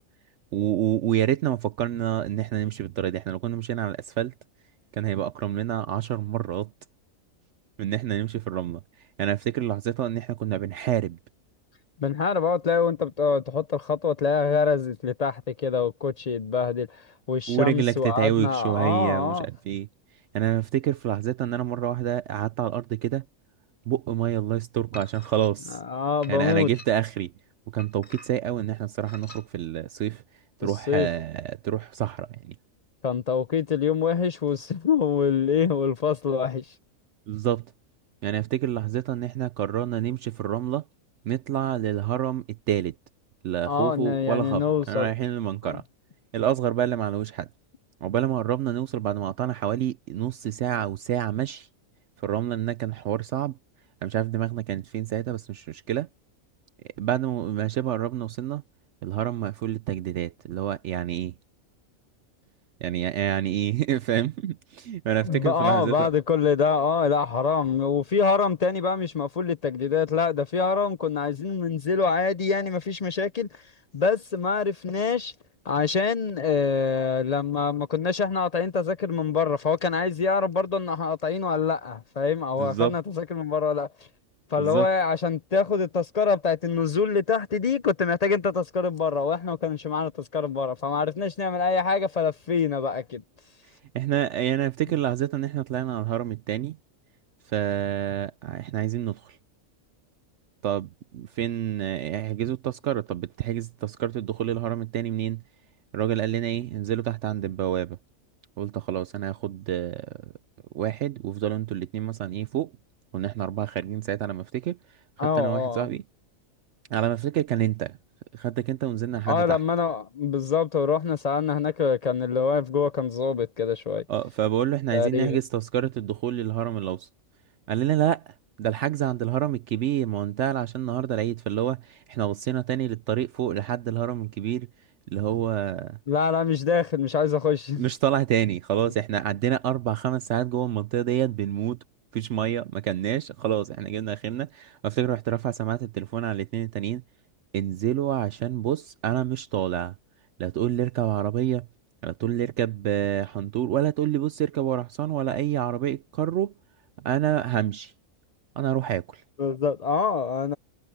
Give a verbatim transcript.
و... و... ويا ريتنا ما فكرنا ان احنا نمشي بالطريقه دي. احنا لو كنا مشينا على الاسفلت كان هيبقى اكرم لنا عشر مرات من ان احنا نمشي في الرمله. يعني افتكر لحظتها ان احنا كنا بنحارب. بنحارب اه، تلاقي وانت بت- تحط الخطوة تلاقيها غرزت لتحت كده والكوتشي يتبهدل والشمس، ورجلك وقعدنا تتعوج شويه ومش اه اه. عارف ايه. يعني انا افتكر في لحظتها ان انا مره واحده قعدت على الارض كده، بق ميه الله يستركم عشان خلاص. اه يعني انا بموت. جبت اخري. وكان توقيت سيء قوي ان احنا الصراحه نخرج في الصيف. في تروح الصيف آه، تروح صحراء يعني. كان توقيت اليوم وحش والس... والايه والفصل وحش. بالظبط. يعني افتكر لحظتها ان احنا قررنا نمشي في الرمله، نطلع للهرم التالت. لا اه ن- خوفو ولا يعني خفر، احنا نوصل. رايحين للمنقرة الاصغر بقى اللي معلوش حد. عقبال ما قربنا نوصل بعد ما قطعنا حوالي نص ساعة او ساعة مشي في الرملة، انها كان حوار صعب. انا مش عارف دماغنا كانت فين ساعتها، بس مش مشكلة. بعد ما ما شبه قربنا وصلنا، الهرم مقفول للتجديدات. اللي هو يعني ايه؟ يعني يعني ايه؟ فاهم. انا افتكر بقى في اه لحظتها. بعد كل ده اه لا حرام. وفي هرم تاني بقى مش مقفول للتجديدات، لا ده في هرم كنا عايزين ننزله عادي يعني مفيش مشاكل، بس ما عرفناش عشان آه لما ما كناش احنا قاطعين تذاكر من بره، فهو كان عايز يعرف برضه ان احنا قاطعينه ولا لا، فاهم؟ او اخدنا بالظبط. تذاكر من بره ولا لا. فاللي هو بالظبط. عشان تاخد التذكرة بتاعت النزول لتحت دي كنت محتاج انت تذكرة بره، واحنا ما كانش معانا تذكرة بره، فما عرفناش نعمل اي حاجة فلفينا بقى كده. احنا يعني انا افتكر لحظتها ان احنا طلعنا على الهرم التاني، فاحنا عايزين ندخل. طب فين احجزوا التذكرة؟ طب بتحجز تذكرة الدخول للهرم التاني منين؟ الراجل قال لنا ايه، انزلوا تحت عند البوابة. قلت خلاص انا هاخد آه، واحد، وافضلوا انتوا الاتنين مثلا ايه فوق. كنا احنا اربعة خارجين ساعتها على ما افتكر. اه خدت انا واحد اه صاحبي، على ما افتكر كان انت، خدتك انت ونزلنا لحد اه تحت. لما انا بالظبط ورحنا سألنا هناك كان اللي واقف جوه كان ظابط كده شوية اه فبقول له احنا عايزين تقريبا. نحجز تذكرة الدخول للهرم الاوسط. قال لنا لا، ده الحجز عند الهرم الكبير، ما هو انتهى عشان النهارده العيد. فاللي هو احنا بصينا تاني للطريق فوق لحد الهرم الكبير، اللي هو لا لا مش داخل، مش عايز اخش. مش طالع تاني. خلاص احنا عدينا اربع خمس ساعات جوه المنطقه ديت بنموت. مفيش ميه، ما كناش خلاص، احنا جبنا اخرنا. افتكر رحت رافع سماعه التليفون على الاتنين التانيين، انزلوا عشان بص انا مش طالع. لا تقول لي اركب عربيه، ولا تقول لي اركب آه، حنطور، ولا تقول لي بص اركب ورا حصان، ولا اي عربيه كارو. انا همشي، انا اروح اكل. بالظبط اه.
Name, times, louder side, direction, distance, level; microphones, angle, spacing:
voice 1, 0.5-4.3 4.9-6.7 7.8-8.8 9.2-11.2 17.5-19.9 20.3-23.2 23.9-25.8 26.3-27.3 27.7-30.2 30.6-32.5 37.3-37.7 38.2-40.8 41.2-42.9 43.4-45.8 46.3-47.5 48.0-51.7 52.2-53.6 54.0-56.1 57.0-58.6 59.0-61.3 62.8-66.1 82.6-82.9 84.6-84.9 93.9-96.8 97.5-99.4 100.6-105.4 105.9-108.0 108.6-110.1 110.7-112.7 113.1-114.8 115.2-116.0 116.9-118.0 118.3-119.6 124.1-127.1 127.7-134.7 135.1-136.0 137.8-141.8 142.1-147.0 147.5-149.9 150.4-151.7 152.0-156.5 157.0-157.9 158.6-159.2, right 11 dB, 65° right, 0.8 m, -27 dB
voice 2, 12.0-16.9 17.3-19.5 25.9-26.7 30.9-31.1 33.0-36.7 43.7-45.1 45.6-45.8 65.3-73.5 73.9-75.3 75.7-83.9 84.5-93.2 115.2-115.9 119.3-124.0 124.9-125.4 136.1-137.8 159.4-160.5, left 6 dB, 65° left, 0.4 m, -25 dB
sound 1, 24.9-25.5 26.2-27.2 27.8-28.5 29.0-29.5, equal, 35° left, 4.1 m, -46 dB
omnidirectional pair, 1.4 m